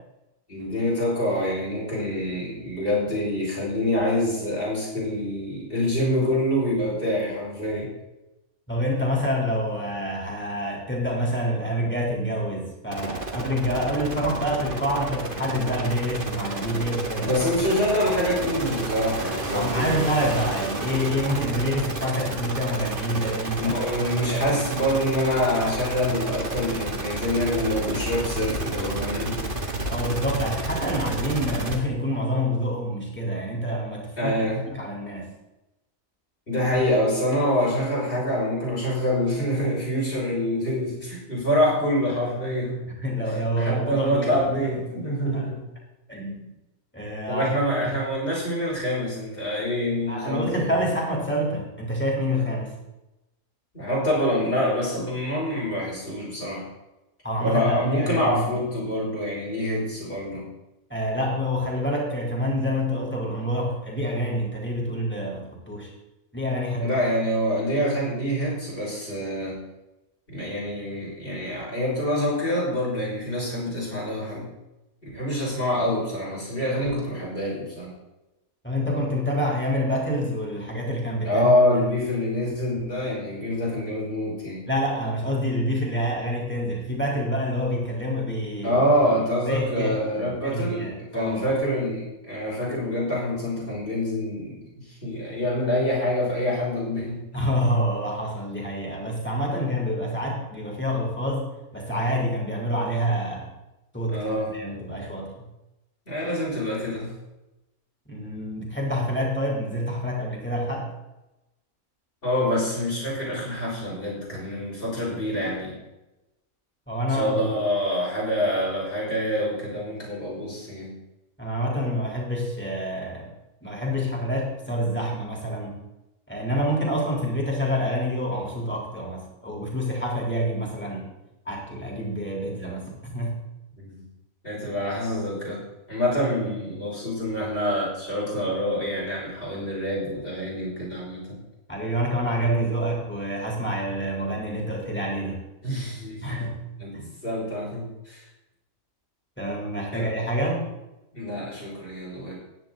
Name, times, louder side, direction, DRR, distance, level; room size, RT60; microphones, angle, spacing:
voice 1, 0.5-7.9 17.2-20.0 23.5-29.4 34.2-34.6 36.5-42.8 43.5-45.6 47.3-50.8 53.7-56.7 57.4-60.5 66.8-69.6 70.3-74.5 75.0-77.9 81.2-84.7 88.6-97.2 104.1-104.5 106.1-107.1 112.2-115.8 117.1-121.0 133.8-134.0 134.4-135.6 135.9-141.4 145.6-146.4 146.8-148.2 149.9-150.1 151.1-152.3, left 1 dB, 35° left, -5 dB, 5.9 m, -26 dB
voice 2, 8.7-17.3 19.5-24.6 29.9-34.4 34.7-35.3 42.9-44.8 45.3-45.5 46.1-46.4 46.9-47.5 50.1-52.7 57.2-58.5 60.9-65.9 66.3-66.9 78.6-81.6 84.7-89.2 89.5-91.5 97.3-103.5 103.9-105.3 108.1-110.9 116.9-117.5 121.4-123.3 123.6-125.8 126.3-131.1 131.5-133.4 141.7-145.4 146.2-146.6 146.9-147.1 149.4-150.7, equal, 5° left, -2 dB, 3.7 m, -27 dB
sound 1, 12.9-31.8, right 2 dB, 35° right, 1.9 m, -31 dB
15.5 x 10.5 x 4.0 m, 0.96 s
omnidirectional pair, 1.5 m